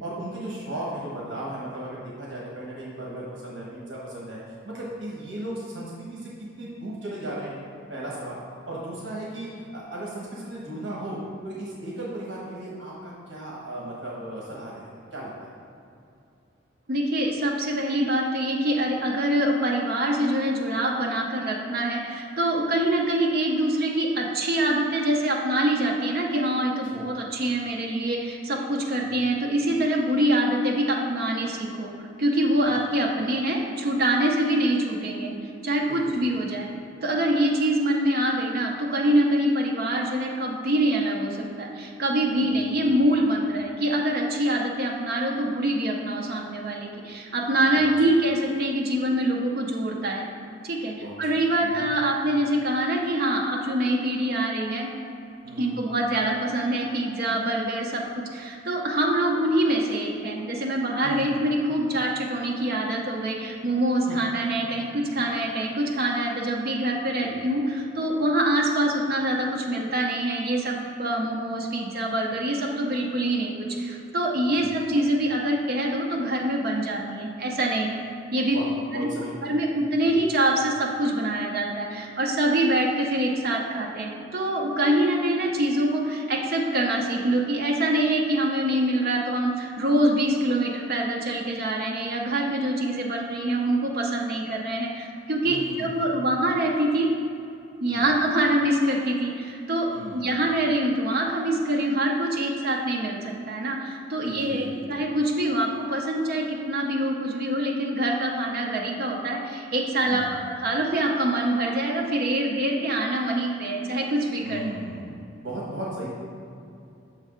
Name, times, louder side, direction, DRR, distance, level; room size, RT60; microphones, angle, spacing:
voice 1, 0.0-6.3 6.6-7.6 7.9-11.2 11.4-15.5 26.8-27.0 32.6-32.9 35.8-36.1 42.4-43.0 47.7-48.1 51.0-51.9 55.4-55.7 61.0-61.3 64.1-64.2 67.2-67.4 74.5-74.7 78.5-79.3 80.0-80.1 95.4-95.9 97.8-98.1 99.9-100.3 104.2-104.9 110.1-110.4 114.4-116.1, right 1 dB, 80° right, -5 dB, 1.1 m, -36 dB
voice 2, 16.9-35.3 35.6-36.7 37.0-50.3 50.6-54.9 55.6-78.0 78.3-78.6 79.0-79.1 79.4-97.1 97.8-114.6, right 1 dB, 50° right, -1 dB, 0.6 m, -25 dB
6.4 x 3.3 x 4.9 m, 2.6 s
head